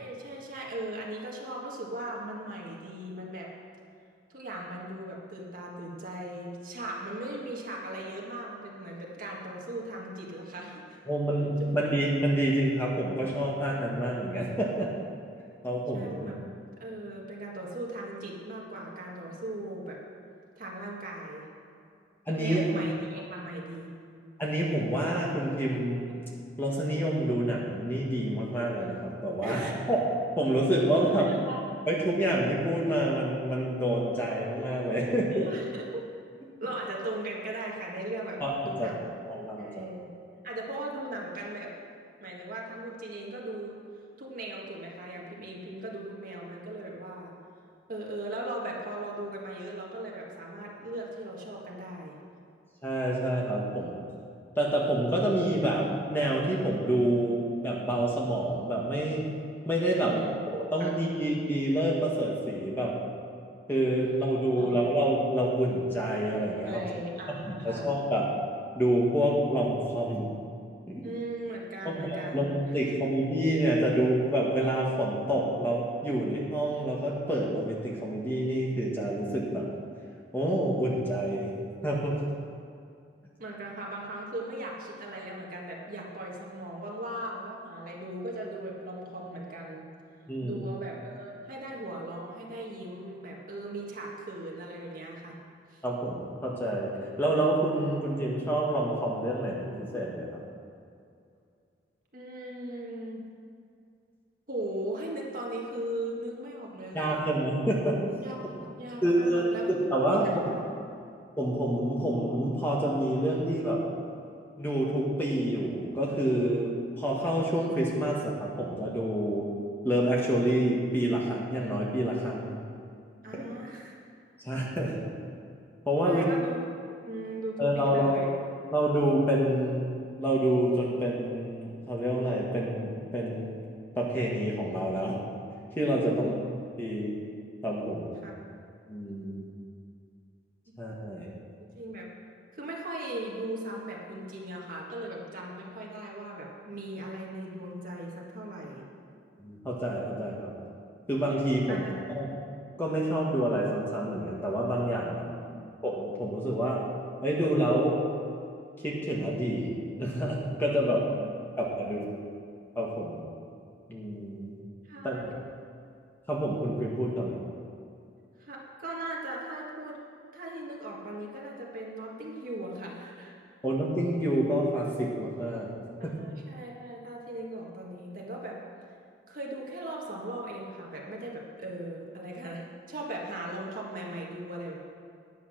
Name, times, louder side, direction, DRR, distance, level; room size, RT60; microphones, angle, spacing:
voice 1, 0.0-3.5 4.3-11.0 11.6-11.7 15.9-20.0 20.6-21.4 22.4-23.9 29.4-29.8 31.3-31.6 35.3-36.0 36.6-39.1 39.6-40.1 40.4-41.7 42.2-43.8 44.2-47.3 47.9-52.2 60.0-60.4 60.8-60.9 64.6-64.7 66.6-67.9 71.0-72.9 83.4-89.9 90.4-95.4 95.7-95.8 102.1-103.3 104.5-107.2 108.2-108.4 108.8-109.7 110.1-110.6 122.5-122.6 123.2-124.0 126.0-126.6 127.1-128.3 136.0-136.4 138.2-138.3 141.6-142.1 142.5-148.8 151.7-151.9 155.4-155.6 161.1-161.3 161.7-162.1 164.8-165.3 168.4-170.0 170.3-173.4 176.0-178.6 179.3-184.8, right 1 dB, 45° right, -2 dB, 1.7 m, -38 dB
voice 2, 11.1-14.9 15.6-16.2 22.3-22.7 24.4-26.2 26.6-29.6 29.9-30.0 30.4-31.3 31.9-35.4 38.4-38.9 39.2-39.8 52.8-54.0 54.5-59.2 59.6-60.2 60.5-63.0 63.7-66.8 67.4-68.2 68.7-70.3 70.9-71.0 71.8-79.7 80.3-81.5 81.8-82.2 90.3-90.7 95.8-96.9 97.2-100.4 106.9-108.0 109.0-110.5 111.4-113.8 114.6-119.5 119.8-122.5 123.3-123.4 124.4-124.9 125.8-126.2 127.6-128.1 128.7-129.9 130.2-133.6 134.0-135.2 135.7-136.3 136.8-137.1 137.6-138.2 138.9-139.4 140.8-141.3 149.4-150.5 151.1-152.4 152.8-155.3 155.8-156.8 157.2-158.0 158.8-161.0 161.6-162.1 162.7-163.2 163.9-164.6 165.0-165.3 166.3-167.4 173.6-175.7 176.0-176.2, right 1 dB, 10° left, -4 dB, 1.6 m, -28 dB
10.5 x 8.2 x 6.3 m, 2.4 s
head